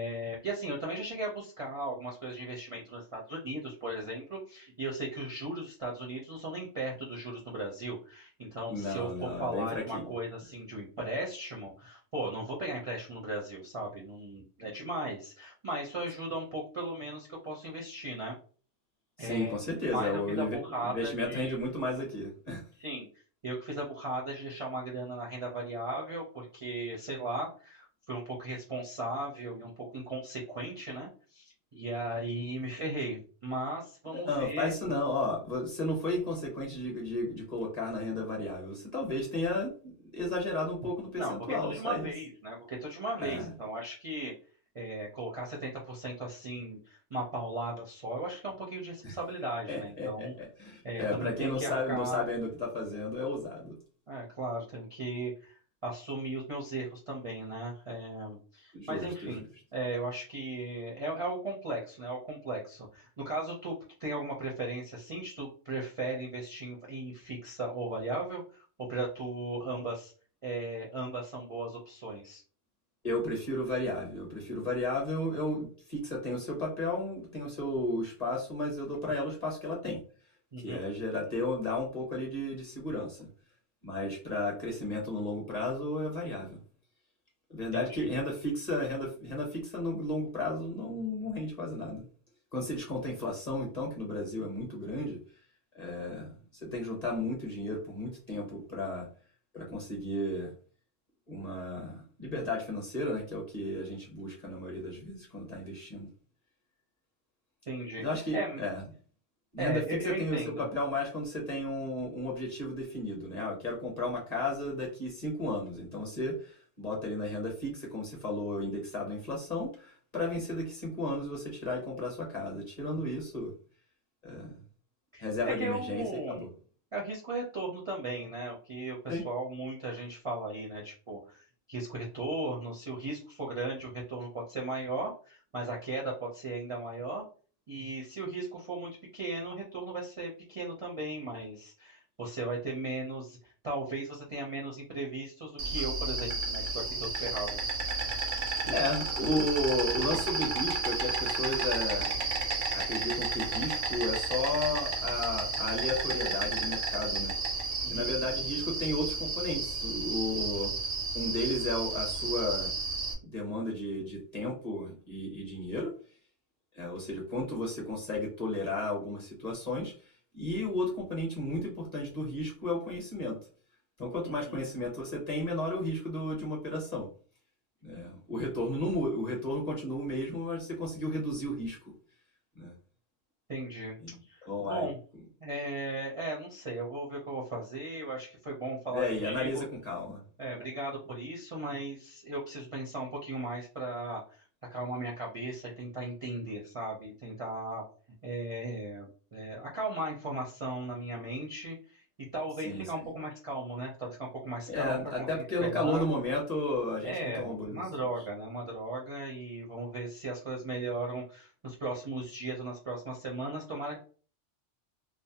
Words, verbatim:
É, porque assim, eu também já cheguei a buscar algumas coisas de investimento nos Estados Unidos, por exemplo, e eu sei que os juros dos Estados Unidos não são nem perto dos juros no Brasil. Então, se eu Não, for não, é bem falar em uma fraquinho. coisa assim de um empréstimo, pô, não vou pegar empréstimo no Brasil, sabe? Não é demais. Mas isso ajuda um pouco, pelo menos, que eu posso investir, né? Sim, com É, certeza. mas eu O fiz a inve- burrada investimento rende de. muito mais aqui. Sim, eu que fiz a burrada de deixar uma grana na renda variável, porque, sei lá, fui um pouco irresponsável e um pouco inconsequente, né? E aí me ferrei. Mas vamos Não, faz ver. isso não, ó. Você não foi inconsequente de, de, de colocar na renda variável. Você talvez tenha exagerado um pouco no Não, porque é tudo percentual, de só uma isso. vez, né? Porque é tudo de uma vez. É, Então, acho que é, colocar setenta por cento assim, uma paulada só, eu acho que é um pouquinho de responsabilidade, né? Então, é, é, para também quem tenho não que sabe, não sabe arcar. ainda o que está fazendo, é ousado. É, claro, tenho que assumir os meus erros também, né? É, mas Justo, enfim, justo. é, eu acho que é, é algo complexo, né? É algo complexo. No caso, tu, tu tem alguma preferência assim? De Tu prefere investir em, em fixa ou variável? Ou para tu ambas, é, ambas são boas opções? Eu prefiro variável. Eu prefiro variável. Eu fixa tem o seu papel, tem o seu espaço, mas eu dou para ela o espaço que ela tem, que é Uhum. gerar, ter, dar um pouco ali de, de segurança. Mas para crescimento no longo prazo é variável. A verdade é que Entendi. renda fixa, renda, renda fixa no longo prazo não, não rende quase nada. Quando você desconta a inflação, então, que no Brasil é muito grande, é, você tem que juntar muito dinheiro por muito tempo para para conseguir uma liberdade financeira, né, que é o que a gente busca na maioria das vezes quando está investindo. Mas eu Entendi. acho que É, é, renda é, eu, fixa eu tem o seu entendo. papel mais quando você tem um, um objetivo definido, né? Ah, eu quero comprar uma casa daqui cinco anos. Então você bota ali na renda fixa, como você falou, indexado à inflação, para vencer daqui cinco anos você tirar e comprar a sua casa. Tirando isso, É reserva de que emergência e eu. acabou. É o risco-retorno também, né? O que o Sim. pessoal, muita gente fala aí, né? Tipo, risco-retorno, se o risco for grande, o retorno pode ser maior, mas a queda pode ser ainda maior. E se o risco for muito pequeno, o retorno vai ser pequeno também, mas você vai ter menos. Talvez você tenha menos imprevistos do que eu, por exemplo, né? Que estou aqui todo ferrado. É, o, o lance sobre risco é que as pessoas é, acreditam que risco é só a, a aleatoriedade do mercado, né? E na Uhum. verdade risco tem outros componentes. O, um deles é o- a sua demanda de, de tempo e, e dinheiro, é, ou seja, quanto você consegue tolerar algumas situações. E o outro componente muito importante do risco é o conhecimento. Então, quanto mais Uhum. conhecimento você tem, menor é o risco do- de uma operação. É, o retorno não muda, o retorno continua o mesmo, mas você conseguiu reduzir o risco, né? Entendi. Então, aí, Bom, é, é, não sei, eu vou ver o que eu vou fazer. Eu acho que foi bom falar é, e analisa contigo. com calma. É, obrigado por isso, mas eu preciso pensar um pouquinho mais para acalmar minha cabeça e tentar entender, sabe? Tentar é, é, acalmar a informação na minha mente e talvez Sim, ficar um pouco sim. mais calmo, né? Talvez ficar um pouco mais É, calmo para até conseguir porque no calor do pegar. momento a gente não É, toma banho uma suficiente. droga, né? Uma droga e vamos ver se as coisas melhoram nos próximos dias ou nas próximas semanas. Tomara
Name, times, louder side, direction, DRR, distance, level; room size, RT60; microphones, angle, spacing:
voice 1, 0.0-18.4 19.2-19.6 19.9-21.6 22.8-23.1 23.4-34.7 41.2-44.3 44.7-50.3 50.8-52.2 54.1-59.4 59.7-70.1 70.4-72.4 80.5-80.8 82.9-83.0 87.7-88.1 107.7-108.6 109.6-110.6 125.1-126.4 126.9-137.2 137.7-147.6 157.8-158.1 174.2-174.6 183.5-184.0 184.3-184.4 184.7-185.0 185.4-189.6 190.4-197.8 198.2-202.0 202.3-206.1 207.0-214.0, right 2 dB, 45° right, -3 dB, 0.4 m, -37 dB
voice 2, 8.7-10.1 19.2-20.6 20.8-22.6 34.1-42.1 43.2-43.5 49.0-49.1 49.7-53.7 58.7-59.3 73.0-80.0 80.6-83.2 83.8-86.6 87.5-92.0 92.5-95.2 95.7-96.3 96.6-99.1 99.5-100.5 101.3-106.1 108.0-108.8 109.5-123.5 124.2-124.6 125.2-126.5 129.1-129.2 148.4-152.1 152.7-157.5 157.9-160.7 161.1-162.7 163.2-165.9 166.7-169.9 170.3-173.4 174.0-177.1 177.8-181.9 182.6-182.7 184.0-184.1 184.5-184.9 188.9-190.2 202.6-202.8 204.7-208.1, left 1 dB, 40° left, -1 dB, 0.8 m, -33 dB
Insect, 145.6-163.1, right 3 dB, 80° right, 0.9 m, -32 dB
2.5 x 2.0 x 2.7 m, 0.39 s
omnidirectional pair, 1.2 m